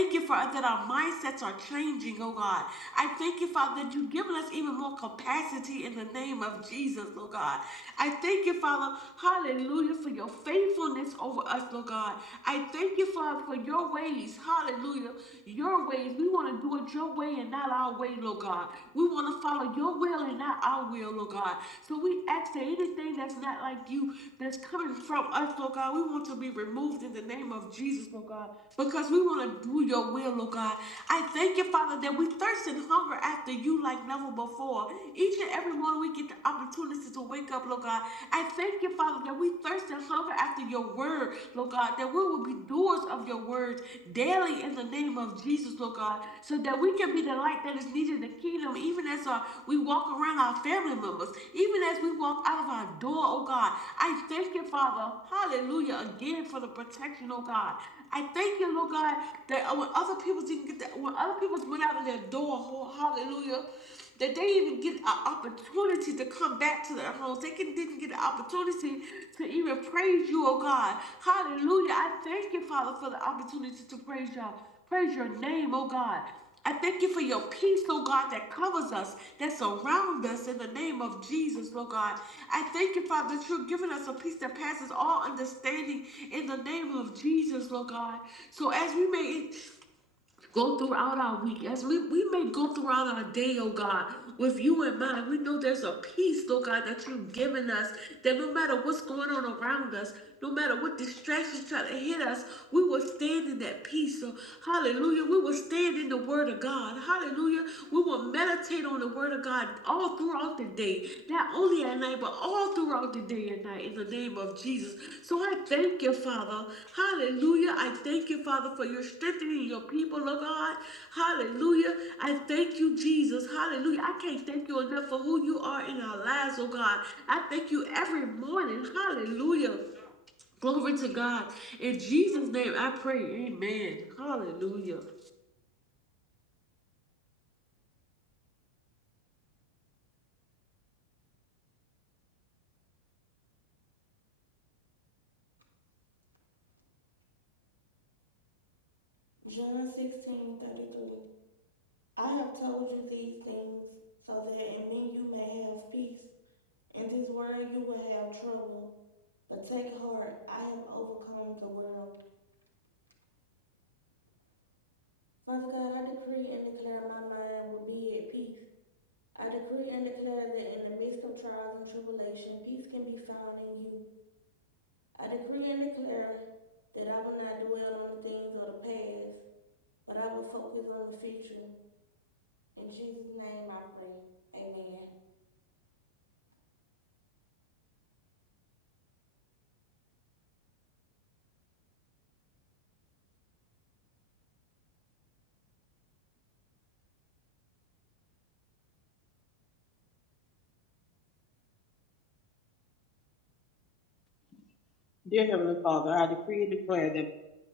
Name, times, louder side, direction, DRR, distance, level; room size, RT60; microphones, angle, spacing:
voice 1, 0.0-28.5 28.8-74.5 74.9-76.2 76.6-89.7 90.5-100.1 100.4-130.1 130.6-135.0, equal, 5° right, 3 dB, 0.9 m, -31 dB
voice 2, 149.4-151.2 152.2-153.9 154.2-156.2 156.9-158.9 159.5-162.1 165.5-168.6 169.3-174.0 175.2-176.4 176.9-179.4 180.1-181.7 182.8-184.2 184.5-185.1, left 1 dB, 85° right, 1 dB, 1.2 m, -36 dB
voice 3, 205.3-207.2, left 5 dB, 25° left, 6 dB, 0.7 m, -28 dB
9.9 x 5.5 x 3.8 m, 0.97 s
figure-of-eight pair, 90°, 0 cm